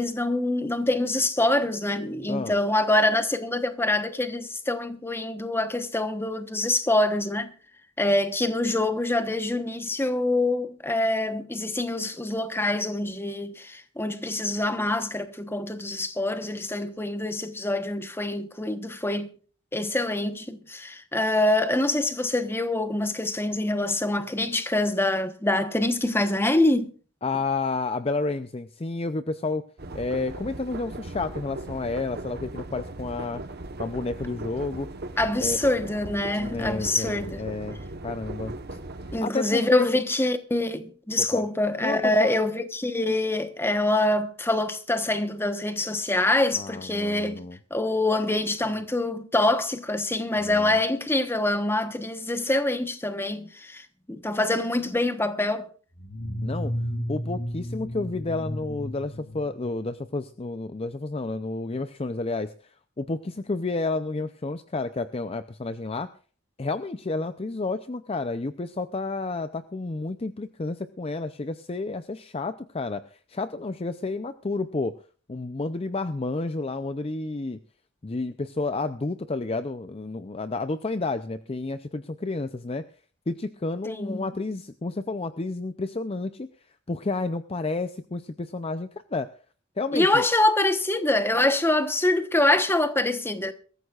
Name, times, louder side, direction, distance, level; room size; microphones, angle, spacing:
voice 1, 0.0-7.5 8.0-19.3 19.7-26.9 35.2-37.4 39.1-47.4 47.7-55.7 83.9-84.3 89.9-93.5, left 2 dB, 10° left, 1.1 m, -25 dB
voice 2, 27.2-29.6 29.9-33.4 33.8-34.9 35.4-35.6 36.3-37.8 38.0-38.8 39.2-40.0 41.2-41.4 41.8-42.3 46.5-47.6 48.7-48.8 50.4-50.8 56.4-56.7 57.1-66.1 66.6-74.9 75.3-77.6 78.0-82.8 83.3-86.5 86.9-89.3 89.8-90.2, left 3 dB, 30° left, 0.5 m, -30 dB
sound 1, 29.8-39.2, right 2 dB, 50° right, 1.1 m, -38 dB
sound 2, 56.0-60.1, equal, 45° left, 2.0 m, -33 dB
23.0 x 14.0 x 2.4 m
head